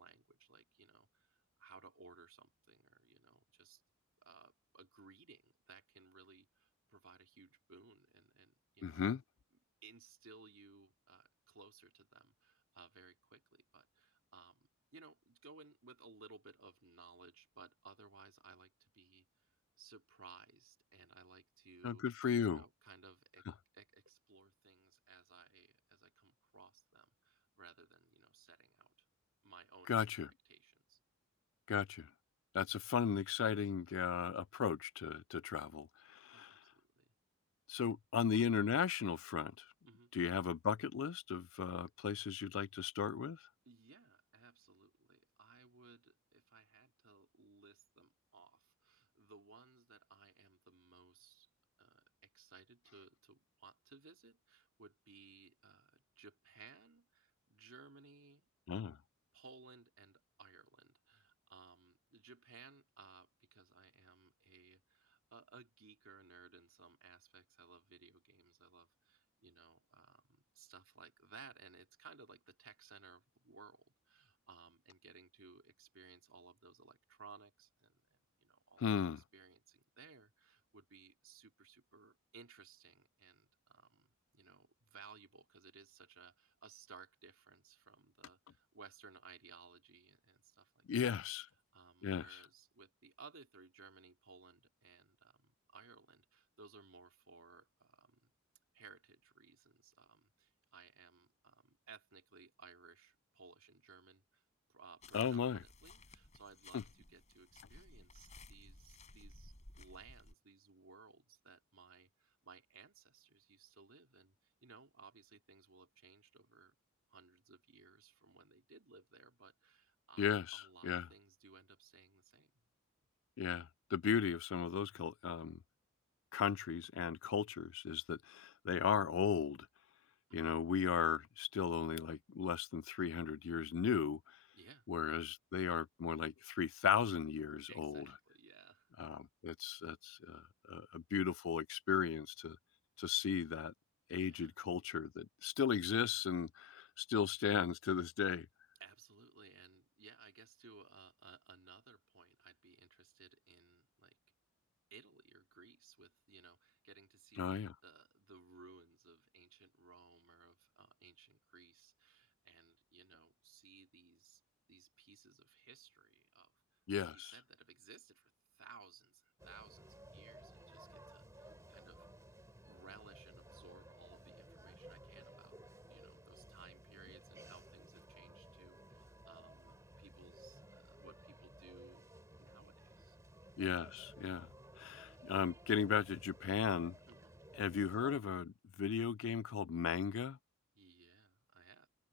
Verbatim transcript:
language, like, you know, how to order something, or, you know, just uh, a greeting that can really provide a huge boon and, and you know, Mm-hmm. instill you uh, closer to them uh, very quickly. But, um, you know, go in with a little bit of knowledge, but otherwise, I like to be surprised, and I like Oh, to, good for you you. know, kind of e- e- explore things as I as I come across them, rather than, you know, setting out my own Gotcha. expectations. Gotcha. That's a fun and exciting uh, approach to to travel. Absolutely. So, on the international front, Hmm. do you have a bucket list of uh, places you'd like to start with? Yeah, absolutely. I would, if I had to list them off, the ones that I am the most uh, excited to to want to visit would be uh, Japan, Germany, Oh, Poland, and Ireland. Um, Japan, uh, because I am a, a a geek or a nerd in some aspects. I love video games. I love, you know, um, stuff like that, and it's kind of like the tech center of the world. Um, and getting to experience all of those electronics, and, and you know, all of the hmm. experiencing there would be super super interesting, and um, you know, valuable, because it is such a a stark difference from the Western ideology and, and stuff like that. Yes. Um, Yes. whereas with the other three, Germany, Poland, and um, Ireland, those are more for um, heritage reasons. Um, I am um, ethnically Irish, Polish, and German uh, Oh, my. predominantly, so I'd love to get to experience these these lands, these worlds that my my ancestors used to live in. You know, obviously things will have changed over hundreds of years from when they did live there, but um, a Yes. lot of Yeah. things do end up staying the same. Yeah. The beauty of some of those cul um, countries and cultures is that they are old. You Hmm. know, we are still only, like, less than three hundred years new, Yeah, whereas they are more like three thousand years old. exactly. Yeah. Um, it's that's a a a beautiful experience to to see that Yeah, aged culture that still exists and still stands to this day. absolutely. And yeah, I guess to uh, uh, another point, I'd be interested in like Italy or Greece, with, you know, getting to see Oh, the yeah. the, the ruins of ancient Rome or of uh, ancient Greece, and, you know, see these these pieces of history of, like you Yes. said, that have existed for thousands and thousands of years, and just get to kind of relish and absorb all of the information I can about, you know, those time periods and how things have changed to um, people's uh, what people do nowadays. Yes, yeah. Um, getting back to Japan, Hmm. have you heard of a video game called Manga? Yeah, I have.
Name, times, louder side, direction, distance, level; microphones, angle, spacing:
voice 1, 0.0-3.8 4.2-9.0 9.8-19.2 19.8-22.0 22.5-23.4 23.7-28.9 29.4-31.0 36.0-37.1 39.9-40.1 41.6-41.7 43.7-51.5 51.8-58.5 59.3-78.9 79.3-91.2 91.7-98.3 98.7-104.4 104.7-116.7 117.1-120.3 120.5-122.5 130.3-130.5 134.5-134.8 137.7-138.9 144.2-144.5 148.8-154.2 154.9-164.4 164.7-166.5 167.1-172.1 172.7-175.6 175.9-182.1 182.4-183.2 187.1-187.3 190.7-191.9, right 4 dB, 85° right, 2.5 m, -60 dB
voice 2, 8.8-9.2 21.8-22.6 29.9-30.3 31.7-32.1 32.5-36.5 37.7-39.7 40.1-43.4 58.7-59.0 78.8-79.2 90.9-91.4 92.0-92.4 105.1-105.6 106.7-106.8 120.2-121.1 123.4-125.6 126.3-129.7 130.3-134.2 134.9-138.1 139.0-142.6 143.0-143.7 144.1-148.5 157.4-157.7 166.9-167.3 183.6-184.5 184.8-187.0 187.6-188.5 188.8-190.4, left 7 dB, 70° left, 0.4 m, -36 dB
sound 1, 105.0-110.3, left 2 dB, 35° left, 5.5 m, -58 dB
sound 2, 169.4-188.2, right 1 dB, 15° right, 3.9 m, -58 dB
head